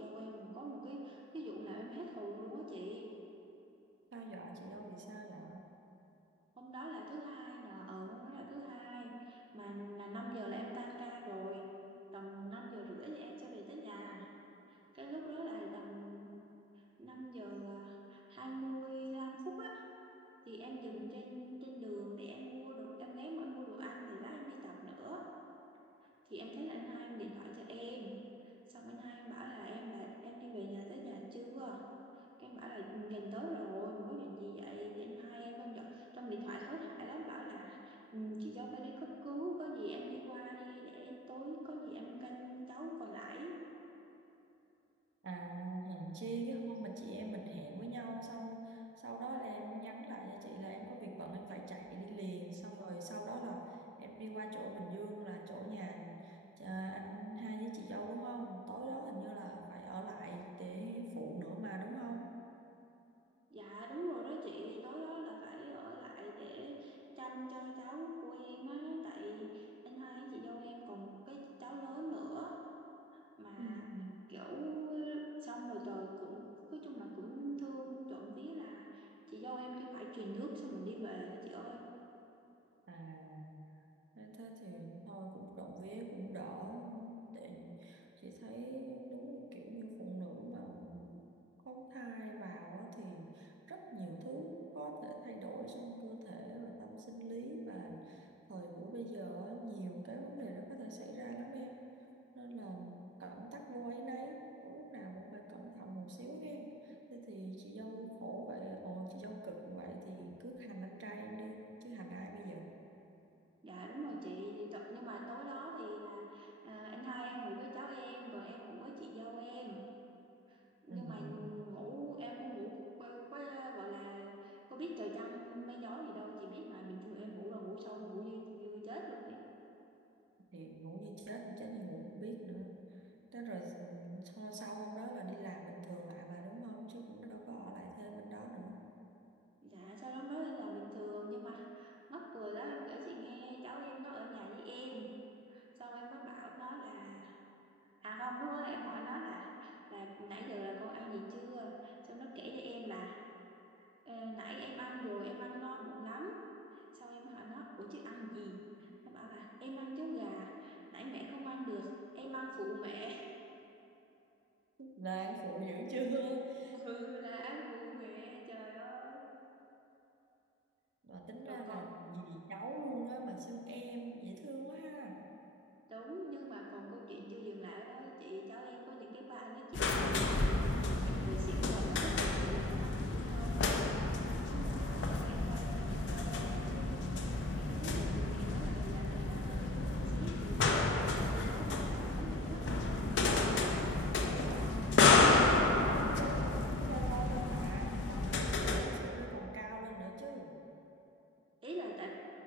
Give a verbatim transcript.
Quê mình có một cái cái vụ làm em hết hồn luôn á chị. Sao vậy chị ơi, bị sao vậy? Hôm đó là thứ hai là ờ hôm đó là thứ hai, mà là năm giờ là em tan ca rồi, tầm năm giờ rưỡi thì em sẽ về tới nhà. Cái lúc đó là tầm năm giờ à, hai mươi lăm phút á, thì em dừng trên trên đường để em mua đồ, em ghé em mua đồ ăn thì lát em đi tập nữa. Thì em thấy là anh hai em điện thoại cho em, xong anh hai em bảo là em là em đi về nhà tới nhà chưa. Cái em bảo là "Ừ, gần tới rồi mà có chuyện gì vậy?" Thì anh hai em trong giọng trong điện thoại hớt hải lắm, bảo là "Ừ, chị dâu phải đi cấp cứu, có gì em đi qua đi để tối có gì em canh cháu còn lại." À, hèn chi cái hôm mà chị em mình hẹn với nhau xong sau đó là em nhắn lại cho chị là em có việc bận em phải chạy đi liền, xong rồi sau đó là em đi qua chỗ Bình Dương là chỗ nhà à, anh hai với chị dâu đúng không? Tối đó hình như là phải ở lại để phụ nữa mà đúng không? Dạ đúng rồi đó chị, tối đó là phải ở lại để chăm cho cháu của em á, tại anh hai với chị dâu em còn một cái cháu lớn nữa Ừ. mà, kiểu xong rồi trời cũng nói chung là cũng thương, cũng trộm vía là chị dâu em chỉ phải truyền nước xong rồi đi về thôi chị ơi. À, thế thế thì thôi cũng trộm vía cũng đỡ. Để chị thấy đúng kiểu như phụ nữ mà có thai vào á, thì rất nhiều thứ có thể thay đổi trong cơ thể và tâm sinh lý, và thời buổi bây giờ á, nhiều cái vấn đề nó có thể xảy ra lắm em, nên là cẩn tắc vô ấy nấy, lúc nào cũng phải cẩn thận một xíu hen. Thế thì chị dâu khổ vậy, ồ chị dâu cực vậy thì cứ hành anh trai em đi chứ hành ai bây giờ. Dạ đúng rồi chị, thì t- nhưng mà tối đó thì là à, anh hai em ngủ với cháu em, còn em ngủ với chị dâu em. Ừ. Nhưng mà ngủ em cũng ngủ cũng có, có gọi là có biết trời trăng mây gió gì đâu, chị biết mà bình thường em ngủ là ngủ sâu, ngủ như như chết luôn ấy. Thì ngủ như chết, chết như ngủ không biết nữa. Thế rồi ừ, sau sau hôm đó là đi làm bình thường lại mà đúng không, chứ cũng đâu có ở lại thêm bên đó nữa. Dạ sau đó nói lên là bình thường, nhưng mà mắc cười lắm, em kể chị nghe, cháu em nó ở nhà với em, xong em mới bảo nó là à không, lúc đó em hỏi nó là là nãy giờ là con ăn gì chưa, xong nó kể cho em là "Ờ, nãy em ăn rồi, em ăn no bụng lắm." Sau em mới hỏi nó ủa chứ ăn gì, nó bảo là em ăn cháo gà, nãy mẹ không ăn được, em ăn phụ mẹ. Là ăn phụ dữ chưa? Ừ, là ăn phụ mẹ, trời ơi. Và tính Rồi ra là còn dì cháu luôn á mà xưng em dễ thương quá ha. đúng, nhưng mà còn câu chuyện chưa dừng lại ở đó chị, cháu em có những cái pha nói chuyện về về xỉn giờ nó rất là nhiều á. Xong rồi xong rồi cái chồng em quay qua chồng cháu em chứ em biết là điều này nó là mình làm gì nó hơi hơi hơi xí thì cháu em nó nói gì đó. Lâu lâu đâu mà, còn xỉn lên còn cao lên nữa chứ. Ý là tại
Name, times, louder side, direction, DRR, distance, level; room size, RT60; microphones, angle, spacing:
voice 1, 0.0-3.0 6.6-11.7 12.1-14.3 14.7-16.3 17.0-19.9 20.5-25.2 26.3-28.1 28.7-31.8 32.1-43.5 45.9-46.0 63.5-72.6 73.1-73.9 74.3-76.4 76.7-81.8 113.6-119.8 120.5-120.6 120.8-129.4 139.6-145.1 145.5-147.3 148.0-153.2 153.8-156.4 156.7-161.9 162.1-163.3 166.7-169.2 171.4-171.8 175.9-183.6 184.0-192.6 194.5-195.2 195.8-196.5 201.6-202.1, right 1 dB, 30° right, 0 dB, 0.5 m, -45 dB
voice 2, 4.1-5.6 45.2-62.3 73.6-74.2 82.9-83.5 84.2-91.2 91.6-101.8 102.4-112.7 120.9-121.5 130.5-132.8 133.3-138.8 164.8-166.8 171.0-175.3 194.2-194.7 195.7-200.5, right 2 dB, 85° right, 2 dB, 0.5 m, -45 dB
sound 1, 179.7-198.8, left 3 dB, 85° left, 0.5 m, -32 dB
4.8 x 4.8 x 4.6 m, 2.9 s
head